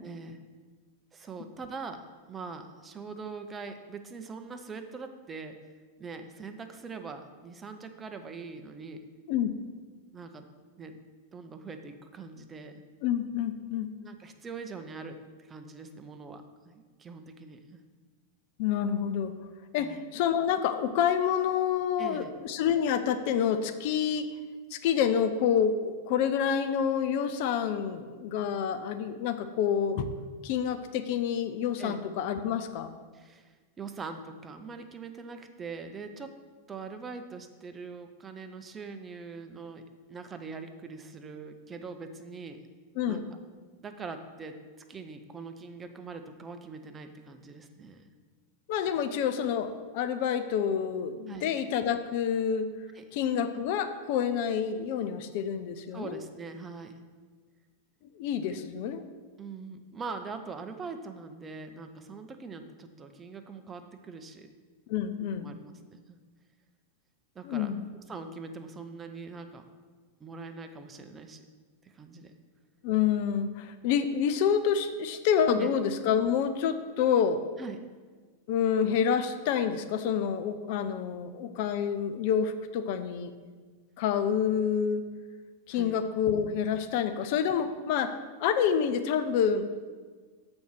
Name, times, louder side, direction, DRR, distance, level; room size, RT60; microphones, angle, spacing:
voice 1, 0.0-0.4 1.1-2.0 2.3-5.6 6.0-9.0 10.1-10.5 10.8-11.0 11.3-12.8 14.0-17.8 19.8-20.0 22.0-22.3 31.8-32.0 33.1-36.3 36.7-42.6 43.1-43.2 43.8-44.6 44.9-48.1 51.3-51.5 52.9-53.1 55.9-56.9 59.4-64.5 65.2-66.2 67.3-67.7 68.1-69.6 70.2-71.4 71.8-72.3 75.5-75.7 77.6-77.8 85.7-85.9, right 4 dB, 20° right, 7 dB, 0.6 m, -42 dB
voice 2, 13.0-13.9 18.6-19.3 19.7-24.3 24.7-30.1 30.4-32.9 43.0-43.3 48.7-52.7 53.1-56.2 58.2-59.0 64.9-65.5 67.4-67.8 72.8-77.4 78.5-83.3 84.0-85.0 85.7-89.7, left 8 dB, 45° left, 10 dB, 0.4 m, -28 dB
7.1 x 4.3 x 6.3 m, 1.5 s
figure-of-eight pair, 90°, 0 cm